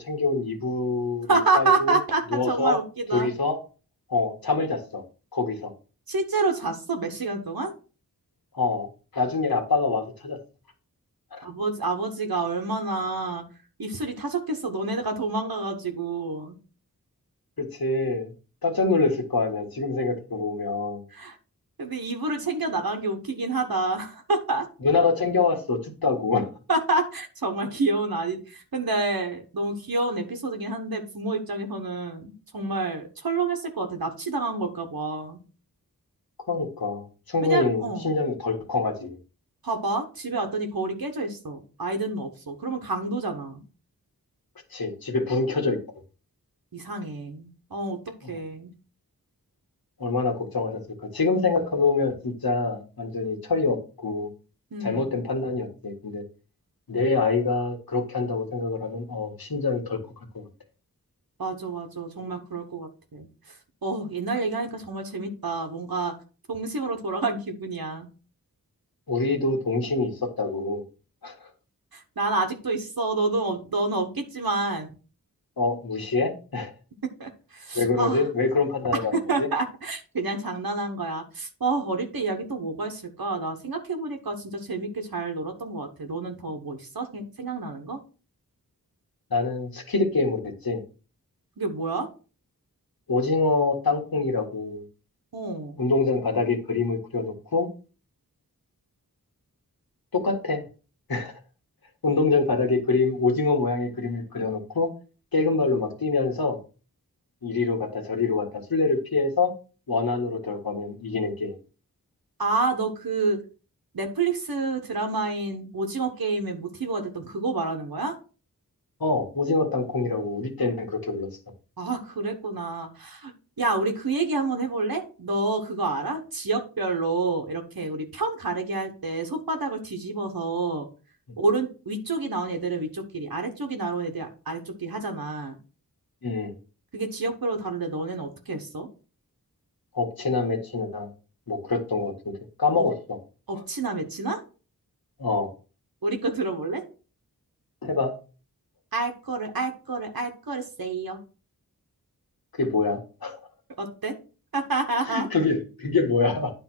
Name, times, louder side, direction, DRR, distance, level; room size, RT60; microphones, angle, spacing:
voice 1, 0.0-2.0 2.3-2.8 3.1-3.6 4.1-5.0 5.3-5.7 8.5-8.9 9.1-10.4 11.3-11.5 17.6-18.3 18.6-21.0 24.8-26.5 36.5-39.2 44.7-45.8 48.2-48.3 50.0-50.8 51.1-54.3 54.8-56.2 56.9-60.0 60.3-60.5 69.1-70.8 71.2-71.5 75.6-76.7 77.7-79.5 89.3-90.8 93.1-94.8 95.8-97.7 100.1-100.6 101.1-101.3 102.0-104.9 105.3-106.6 107.4-109.5 109.9-111.6 119.0-121.3 136.2-136.5 139.9-141.1 141.5-142.1 142.6-143.2 143.5-143.6 145.2-145.5 147.8-148.1 152.6-153.4 155.1-156.5, left 3 dB, 75° left, 2 dB, 1.8 m, -25 dB
voice 2, 1.3-3.3 6.1-7.7 11.4-13.4 13.8-16.6 21.1-21.4 21.8-24.7 26.7-35.4 37.4-38.0 39.6-43.6 46.7-48.0 48.3-48.7 54.7-55.1 61.4-63.3 63.8-66.1 66.5-68.1 71.9-74.9 77.2-78.2 79.1-88.0 91.6-92.1 95.3-95.8 112.4-113.4 113.9-118.1 121.8-123.3 123.6-130.9 131.4-135.6 136.9-138.9 142.8-142.9 143.5-144.4 146.0-146.8 148.9-151.2 153.8-154.1 154.5-155.3, right 3 dB, 80° right, 3 dB, 1.3 m, -28 dB
9.6 x 3.5 x 6.1 m, 0.34 s
wide cardioid pair, 50°, 36 cm